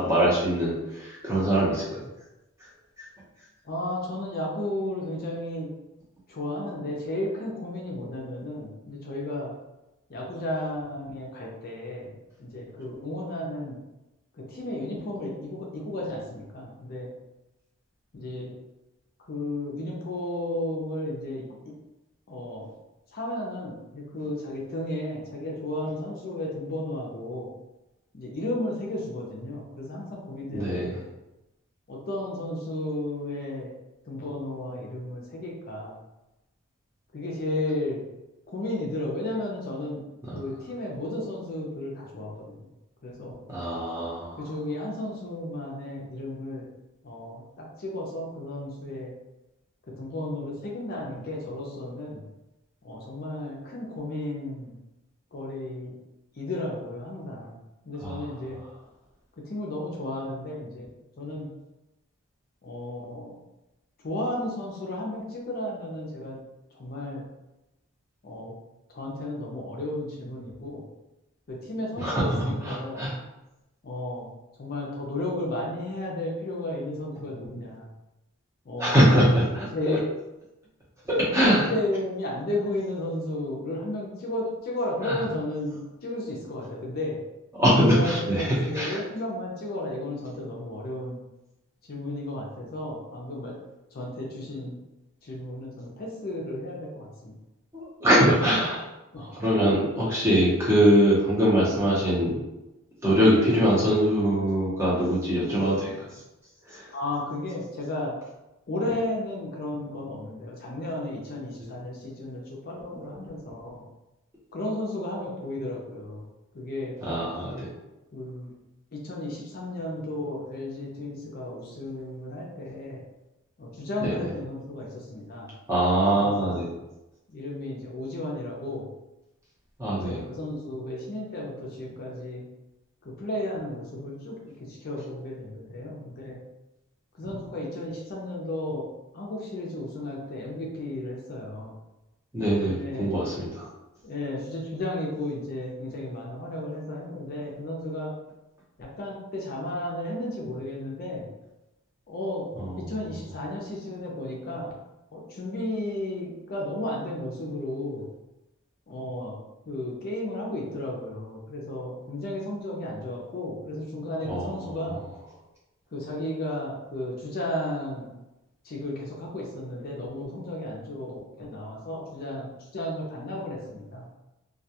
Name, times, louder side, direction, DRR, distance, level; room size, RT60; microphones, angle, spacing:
voice 1, 0.0-1.8 30.5-31.0 40.2-40.5 43.5-44.4 58.0-58.2 72.0-73.1 78.8-80.0 81.3-81.7 85.1-85.2 87.5-89.0 97.7-98.8 99.2-102.4 103.0-105.9 106.7-106.8 111.6-111.7 117.0-117.5 124.0-124.2 125.7-126.7 129.8-130.2 142.3-143.6 152.6-152.8 164.3-164.8, equal, 15° right, -7 dB, 0.7 m, -23 dB
voice 2, 3.7-5.7 6.3-9.5 10.1-13.7 14.5-17.1 18.1-18.5 19.3-21.4 22.3-22.7 23.1-27.5 28.1-31.0 31.9-33.7 34.1-35.9 37.1-38.0 38.5-40.0 40.3-42.3 43.0-43.3 44.4-46.7 47.0-49.1 50.0-52.2 52.8-54.7 55.3-55.9 56.4-57.5 57.9-58.6 59.5-60.9 61.2-61.5 62.6-63.3 64.0-66.4 66.8-67.3 68.2-68.5 68.9-70.8 71.5-73.1 73.8-74.3 74.6-77.9 78.7-78.9 79.5-80.0 81.1-87.2 87.8-91.2 91.9-93.5 93.9-94.8 95.2-97.3 99.1-99.2 106.9-108.1 108.7-113.8 114.5-116.2 116.5-116.9 118.1-118.5 118.9-123.0 123.6-125.5 126.1-126.6 127.3-128.8 130.0-132.4 133.2-134.3 134.8-136.4 137.2-138.8 139.1-141.7 142.6-143.1 144.0-148.1 148.8-151.3 152.1-152.5 152.7-154.8 155.1-158.1 158.9-159.4 159.7-165.0 165.9-168.1 168.7-174.1, left 1 dB, 45° left, -2 dB, 0.5 m, -33 dB
2.3 x 2.2 x 2.8 m, 0.96 s
head